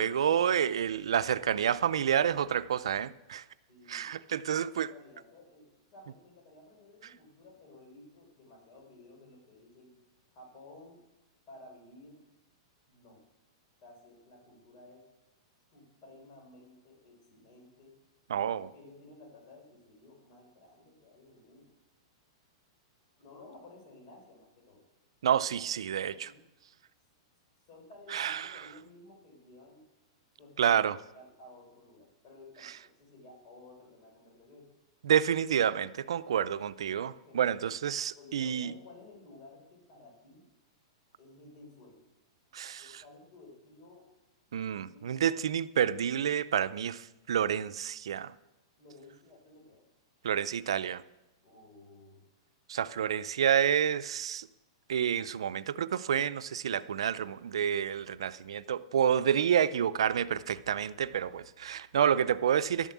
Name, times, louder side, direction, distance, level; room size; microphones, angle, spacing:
voice 1, 0.0-3.4 3.9-4.9 18.3-18.7 25.2-26.3 28.1-28.7 30.6-31.0 35.0-38.7 42.5-42.8 44.5-46.9 47.3-48.3 50.2-51.0 52.7-54.5 54.9-62.9, right 9 dB, 90° right, 0.5 m, -29 dB
voice 2, 3.7-4.5 4.8-9.9 10.3-11.0 11.5-12.2 12.9-13.2 13.8-15.0 15.7-17.9 18.3-21.7 23.2-24.9 25.8-26.5 27.7-29.8 30.4-30.8 31.1-34.7 37.2-37.4 38.2-40.5 41.2-42.0 42.8-44.1 44.8-45.4 45.7-46.7 48.8-49.9 51.4-52.2, left 2 dB, 35° left, 4.6 m, -54 dB
12.0 x 7.3 x 8.4 m
supercardioid pair, 155°, 3 cm